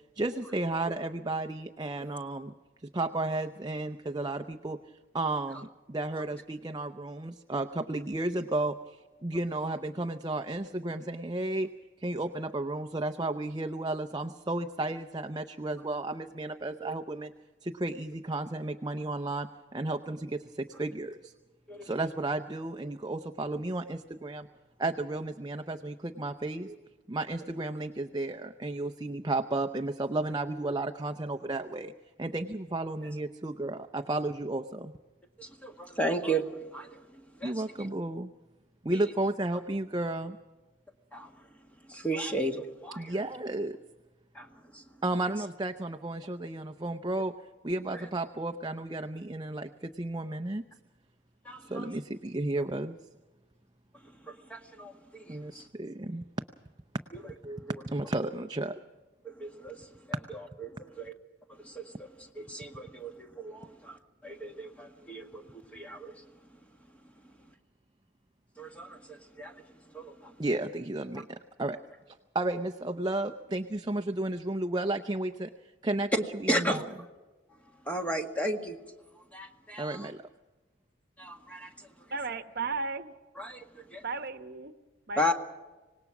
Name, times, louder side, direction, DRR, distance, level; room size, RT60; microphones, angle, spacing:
voice 1, 0.1-2.5 2.9-4.8 5.1-11.7 12.0-17.3 17.6-21.3 21.8-24.5 24.8-26.7 27.1-31.9 32.2-34.9 37.4-38.3 38.8-40.4 43.0-43.8 45.0-47.3 47.6-50.6 51.7-53.0 55.3-56.2 57.9-58.8 70.4-71.8 72.1-76.8 79.8-80.3, right 2 dB, 20° right, 7 dB, 0.6 m, -33 dB
voice 2, 35.4-37.5 41.1-41.3 41.9-43.1 44.3-44.5 44.7-44.8 47.9-48.1 51.4-51.9 54.2-55.7 57.1-57.6 59.2-61.1 61.6-66.2 68.6-69.6 69.9-70.3 76.5-76.8 77.8-78.8 79.3-80.1 81.2-81.9 83.4-84.0 85.2-85.3, right 1 dB, 5° left, 3 dB, 1.7 m, -35 dB
voice 3, 82.1-83.1 84.0-84.7 85.1-85.3, right 4 dB, 50° right, 9 dB, 1.1 m, -35 dB
25.5 x 19.0 x 6.0 m, 1.2 s
head